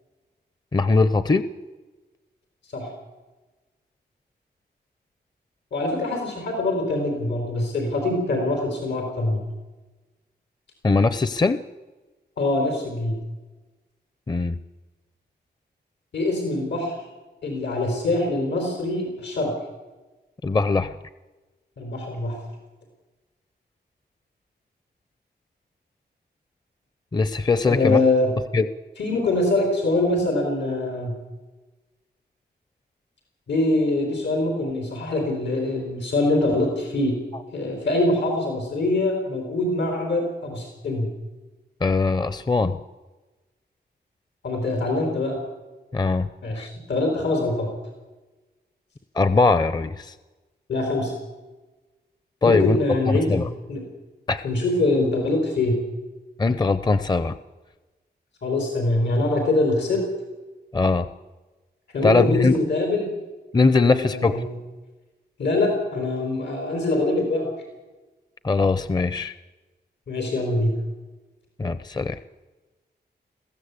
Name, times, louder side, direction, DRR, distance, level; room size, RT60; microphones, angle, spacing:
voice 1, 0.7-1.4 10.8-11.6 14.3-14.6 20.4-20.9 27.1-28.0 28.5-28.7 41.8-42.8 45.9-46.3 46.6-46.7 49.2-50.1 52.4-52.8 53.3-53.5 54.3-54.4 56.4-57.4 60.7-61.1 62.0-62.5 63.5-64.4 68.4-69.3 71.6-72.2, left 3 dB, 25° left, 13 dB, 0.6 m, -20 dB
voice 2, 5.7-9.4 12.4-13.2 16.1-16.9 17.4-19.5 21.8-22.3 27.6-28.3 29.0-31.1 33.5-37.1 37.5-41.1 44.4-45.4 46.4-47.7 50.7-51.1 52.4-53.8 54.4-55.7 58.4-60.0 61.9-63.1 63.8-64.5 65.4-67.5 70.1-70.7, left 2 dB, 85° left, 2 dB, 4.2 m, -24 dB
21.0 x 15.5 x 8.3 m, 1.2 s
wide cardioid pair, 145°, 18 cm